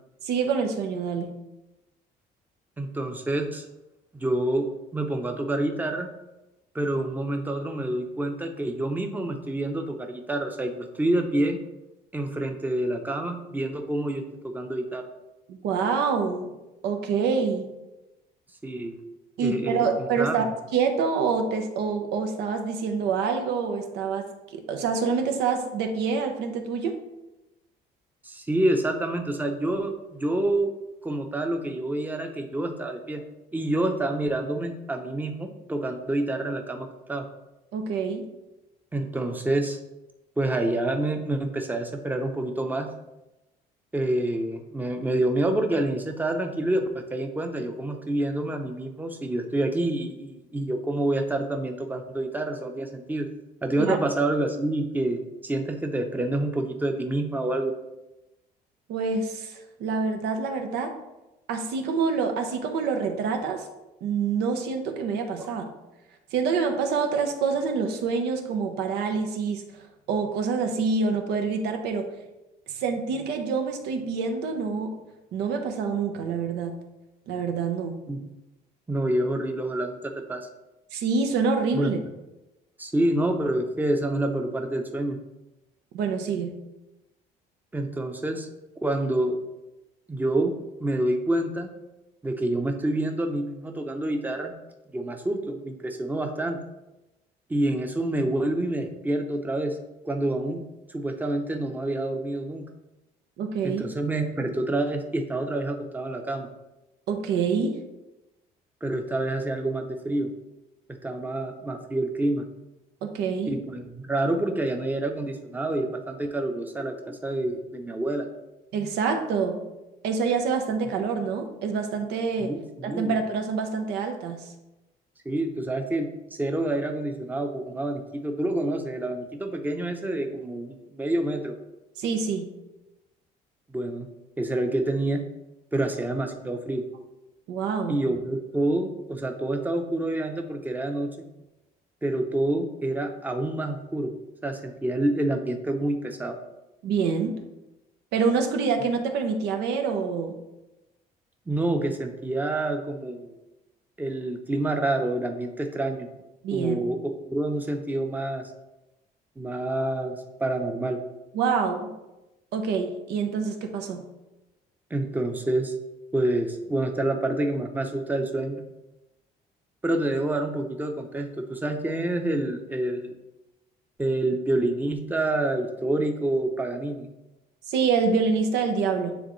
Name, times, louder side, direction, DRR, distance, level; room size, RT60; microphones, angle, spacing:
voice 1, 0.2-1.3 15.5-16.5 16.8-17.7 19.4-20.5 20.7-24.3 24.5-26.9 37.7-38.3 53.8-54.0 58.9-60.9 61.5-63.6 64.0-65.7 66.3-69.6 70.1-72.1 72.7-74.9 75.3-76.7 77.3-78.0 80.9-82.0 85.9-86.6 103.4-103.9 107.1-107.8 113.0-113.5 118.7-119.6 120.0-122.5 122.8-124.4 132.0-132.5 137.5-138.0 146.8-147.4 148.1-150.4 156.4-156.8 161.3-161.9 162.5-164.1 177.7-179.2, right 5 dB, 85° right, 5 dB, 0.9 m, -26 dB
voice 2, 2.8-3.6 4.1-4.7 4.9-6.1 6.7-11.6 12.1-15.0 18.6-19.0 19.4-20.4 28.2-30.7 31.0-33.2 33.5-37.3 38.9-39.8 40.4-42.9 43.9-53.3 53.6-57.7 65.4-65.5 78.1-78.2 78.9-80.5 81.7-81.9 82.8-85.2 87.7-88.5 88.8-89.4 90.1-90.5 90.8-91.7 92.2-94.5 94.9-96.6 97.5-99.8 100.0-100.6 100.9-102.6 103.6-106.5 108.8-110.3 110.9-112.4 113.5-118.3 122.4-123.2 125.2-126.1 126.4-131.6 133.7-134.1 134.4-135.2 135.7-136.8 137.9-141.3 142.0-144.1 144.4-146.4 151.5-153.4 154.0-156.1 156.5-158.5 159.4-161.0 164.9-165.7 166.1-168.6 169.8-173.1 174.0-177.1, right 1 dB, 10° right, 5 dB, 0.7 m, -27 dB
9.1 x 3.6 x 3.1 m, 0.98 s
cardioid pair, 110°, 17 cm